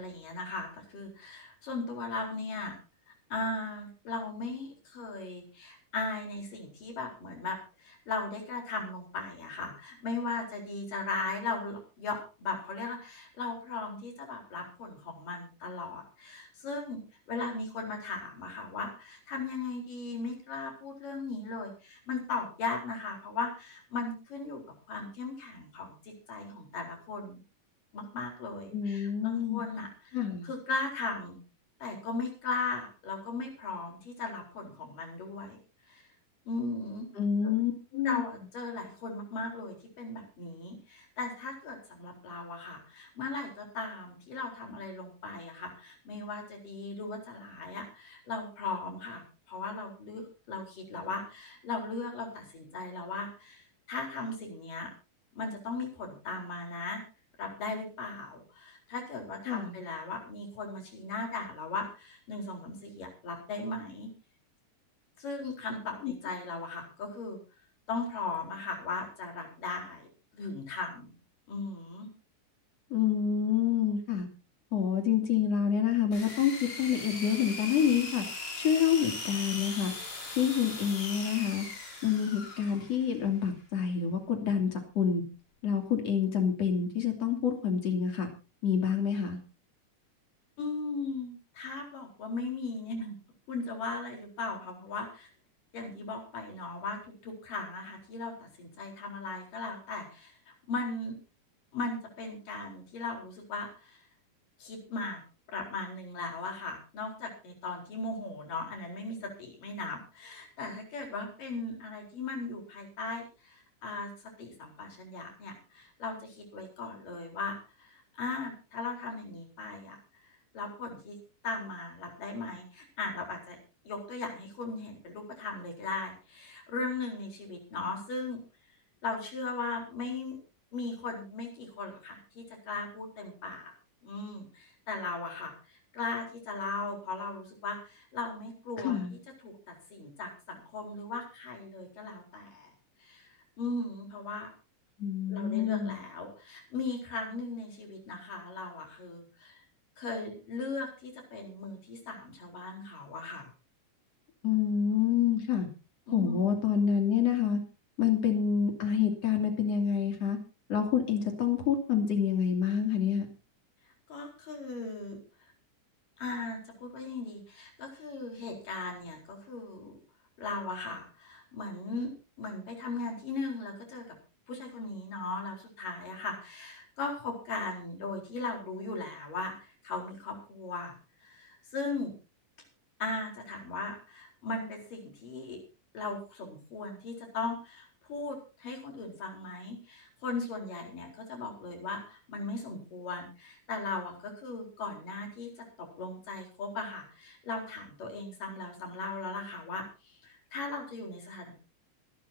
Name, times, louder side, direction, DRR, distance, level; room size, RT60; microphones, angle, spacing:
voice 1, 0.0-2.7 3.3-17.0 17.3-27.4 27.9-30.2 30.4-31.4 31.8-35.6 35.9-36.1 36.5-37.1 37.4-37.6 38.0-54.9 55.4-57.0 57.4-64.1 65.2-67.4 67.9-70.1 70.3-71.1 71.5-72.1 90.6-93.2 93.5-95.3 95.7-101.2 101.7-104.0 104.6-105.2 105.5-120.0 120.2-121.2 121.4-123.6 123.9-128.4 129.0-130.4 130.7-133.7 134.0-142.7 143.0-143.3 143.6-144.5 145.3-149.6 150.0-153.5 156.1-156.5 164.1-165.2 166.2-170.0 170.4-174.2 174.5-180.9 181.2-182.1 183.0-185.6 185.9-201.5, left 3 dB, 85° left, 2 dB, 5.8 m, -38 dB
voice 2, 28.7-29.6 30.1-30.5 37.2-38.2 59.5-59.8 66.0-66.1 72.9-74.3 74.7-78.2 78.6-79.9 80.4-81.7 82.0-85.2 85.6-88.3 88.6-89.4 138.8-139.1 145.0-146.0 154.4-155.7 156.1-157.6 158.0-160.4 160.7-163.3, left 8 dB, 50° left, 4 dB, 3.8 m, -28 dB
sound 1, 76.1-83.1, left 3 dB, 70° left, 6.0 m, -39 dB
25.0 x 12.0 x 2.8 m, 0.32 s
omnidirectional pair, 3.7 m